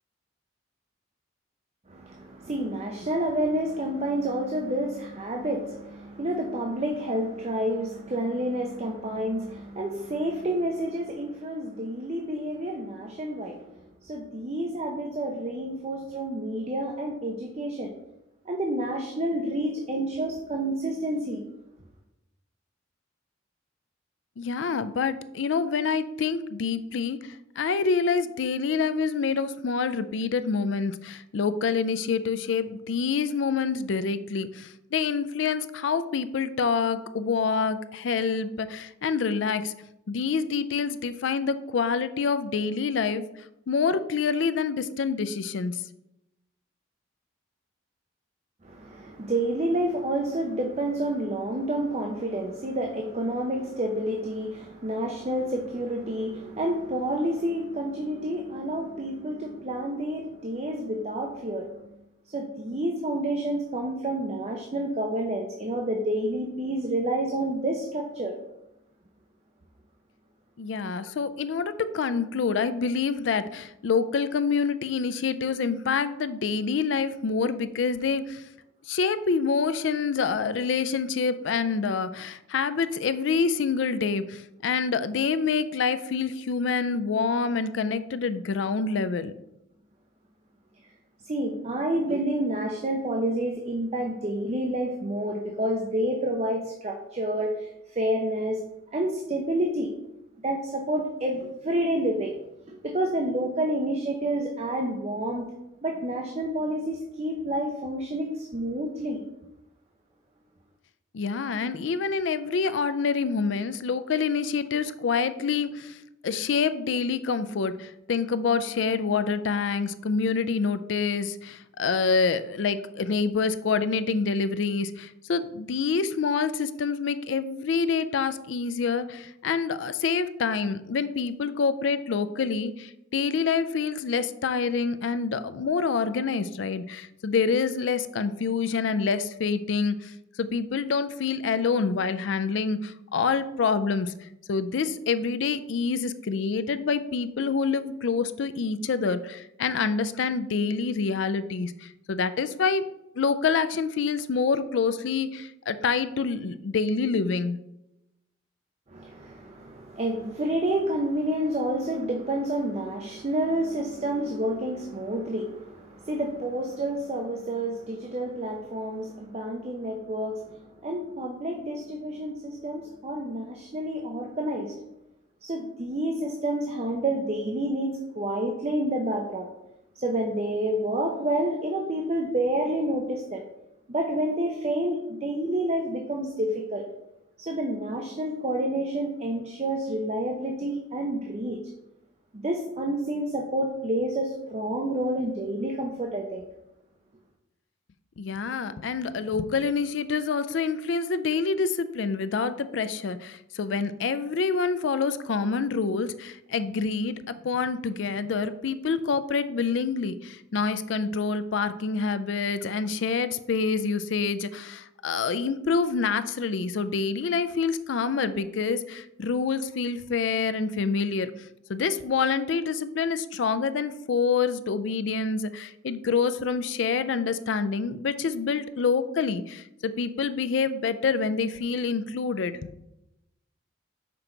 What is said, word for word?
See, national awareness campaigns also builds habits. You know, the public health drives, cleanliness campaigns, and safety messages influence daily behavior nationwide. So these habits are reinforced through media and education, and the national reach ensures consistency. Yeah, but you know, when I think deeply, I realize daily life is made of small, repeated moments. Local initiatives shape these moments directly. They influence how people talk, walk, help, and relax. These details define the quality of daily life more clearly than distant decisions. Daily life also depends on long term confidence. See, the economic stability, national security, and policy continuity allow people to plan their days without fear. So, these foundations come from national governance. You know, the daily peace relies on this structure. Yeah, so in order to conclude, I believe that local community initiatives impact the daily life more because they shape emotions, uh, relationship, and uh, habits every single day, and they make life feel human, warm, and connected at ground level. See, I believe national policies impact daily life more because they provide structure, fairness, and stability that support everyday living. Because the local initiatives add warmth, but national policies keep life functioning smoothly. Yeah, and even in every ordinary moments, local initiatives quietly shape daily comfort. Think about shared water tanks, community notice, uh, like neighbors coordinating deliveries. So these small systems make everyday task easier and uh, save time. When people cooperate locally, daily life feels less tiring and uh, more organized, right? So there is less confusion and less waiting, so people don't feel alone while handling all problems. So this everyday ease is created by people who live close to each other and understand daily realities. So that is why local action feels more closely uh, tied to l- daily living. Everyday convenience also depends on national systems working smoothly. See, the postal services, digital platforms, banking networks, and public distribution systems are nationally organized. So, these systems handle daily needs quietly in the background. So, when they work well, you know, people barely notice them. But when they fail, daily life becomes difficult. So the national coordination ensures reliability and reach. This unseen support plays a strong role in daily comfort, I think. Yeah, and uh, local initiatives also influence the daily discipline without the pressure. So, when everyone follows common rules agreed upon together, people cooperate willingly. Noise control, parking habits, and shared space usage uh, improve naturally. So, daily life feels calmer because rules feel fair and familiar. So, this voluntary discipline is stronger than forced obedience. It grows from shared understanding, which is built locally. So people behave better when they feel included.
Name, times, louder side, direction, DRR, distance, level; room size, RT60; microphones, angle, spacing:
voice 1, 1.9-13.6 14.0-17.9 18.5-21.4 48.6-61.8 62.3-68.4 91.2-98.6 98.9-99.9 100.4-102.3 102.7-105.5 105.8-109.2 158.9-174.7 175.4-179.5 180.0-183.4 183.9-186.8 187.4-191.6 192.3-196.5, right 1 dB, 35° right, 2 dB, 0.6 m, -29 dB
voice 2, 24.4-39.7 40.1-43.2 43.7-45.8 70.6-78.4 78.9-89.3 111.1-116.0 116.2-140.1 140.4-152.9 153.2-157.6 198.2-221.3 221.7-232.7, left 5 dB, 75° left, 13 dB, 0.4 m, -27 dB
6.0 x 4.6 x 3.8 m, 0.88 s
head